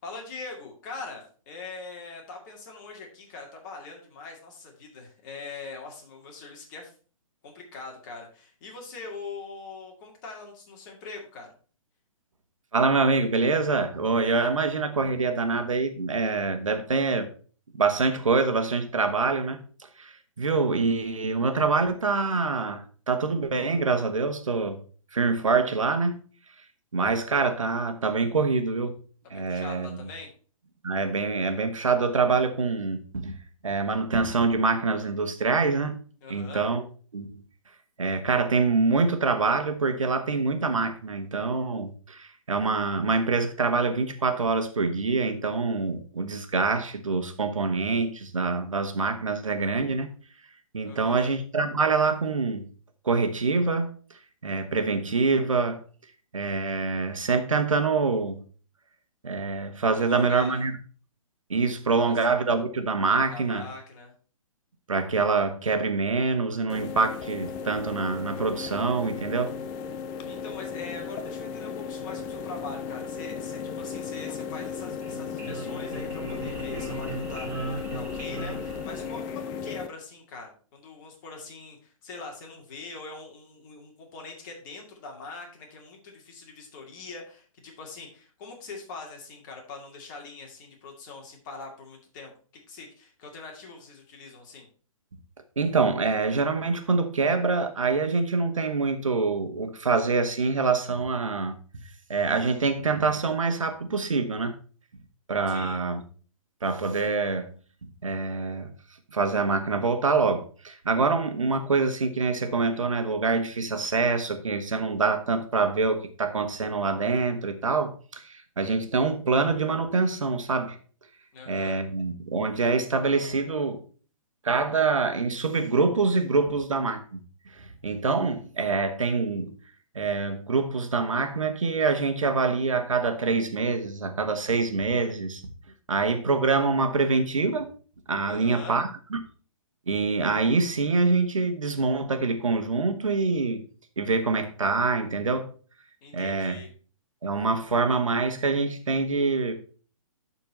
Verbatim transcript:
Fala, Diego! Cara, é... tava pensando hoje aqui, cara, trabalhando demais, nossa vida. É... Nossa, meu, meu serviço aqui é complicado, cara. E você, o... como que tá no, no seu emprego, cara? Fala, meu amigo, beleza? Ô, Eu imagino a correria danada aí, é, deve ter bastante coisa, bastante trabalho, né? Viu? E o meu trabalho tá, tá tudo bem, graças a Deus, tô firme e forte lá, né? Mas, cara, tá, tá bem corrido, viu? Tá bem puxado lá também? É bem, é bem puxado. Eu trabalho com é, manutenção de máquinas industriais, né? Aham. Então, é, cara, tem muito trabalho porque lá tem muita máquina. Então, é uma, uma empresa que trabalha vinte e quatro horas por dia. Então, o desgaste dos componentes, da- das máquinas é grande, né? Então, a Aham. gente trabalha lá com corretiva, é, preventiva, é, sempre tentando é, fazer da melhor Prolongar. maneira isso, prolongar a Nossa, vida útil da a máquina, máquina. para que ela quebre menos e não impacte tanto na, na produção, entendeu? Então, mas é, agora deixa eu entender um pouco mais sobre o seu trabalho, cara. Você, você, tipo assim, você, você faz essas, essas inspeções aí pra poder ver se a máquina tá, tá ok, né? Mas quando, quando quebra assim, cara? Quando, vamos supor assim, sei lá, você não vê, ou é um, um, um componente que é dentro da máquina, que é muito difícil de vistoria, que tipo assim, como que vocês fazem assim, cara, pra não deixar a linha assim de produção assim parar por muito tempo? Que, que, você, que alternativa vocês utilizam assim? Então, é, geralmente quando quebra, aí a gente não tem muito o que fazer assim em relação a. É, a gente tem que tentar ser o mais rápido possível, né? Sim. Para para poder é, fazer a máquina voltar logo. Agora, um- uma coisa assim que nem você comentou, né? Lugar de difícil acesso, que você não dá tanto para ver o que está acontecendo lá dentro e tal. A gente tem um plano de manutenção, sabe? Aham. Onde é estabelecido cada em subgrupos e grupos da máquina. Então, é, tem é, grupos da máquina que a gente avalia a cada três meses, a cada seis meses. Aí programa uma preventiva, a linha Aham. pá, e aí sim a gente desmonta aquele conjunto e, e vê como é que tá, entendeu? Entendi. É uma forma a mais que a gente tem de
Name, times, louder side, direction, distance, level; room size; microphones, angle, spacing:
voice 1, 0.0-6.9 7.4-11.5 29.2-30.3 36.2-36.6 50.8-51.3 60.0-60.6 61.9-62.1 62.5-62.6 63.3-64.1 70.3-92.3 92.7-94.7 105.5-105.8 121.3-121.8 138.3-138.8 146.0-146.7, left 4 dB, 35° left, 2.3 m, -42 dB
voice 2, 12.7-17.3 17.8-19.6 20.0-24.8 25.1-26.2 26.9-29.0 29.3-30.1 30.8-33.4 33.6-36.0 36.3-36.8 37.1-37.4 38.0-50.1 50.7-52.7 53.0-53.9 54.4-55.8 56.3-58.4 59.2-60.7 61.5-63.7 64.9-69.5 95.6-101.6 102.1-104.5 105.3-106.0 106.6-107.6 107.8-108.7 109.1-120.8 121.5-123.8 124.4-127.2 127.5-129.6 129.9-135.5 135.9-137.7 138.1-139.2 139.9-143.6 144.0-145.5 146.1-146.6 147.2-149.5, right 4 dB, 70° right, 1.3 m, -25 dB
sound 1, 66.7-79.9, left 6 dB, 20° left, 0.5 m, -35 dB
sound 2, 74.8-79.5, right 3 dB, 10° right, 2.2 m, -38 dB
11.5 x 4.4 x 4.3 m
figure-of-eight pair, 125°, 18 cm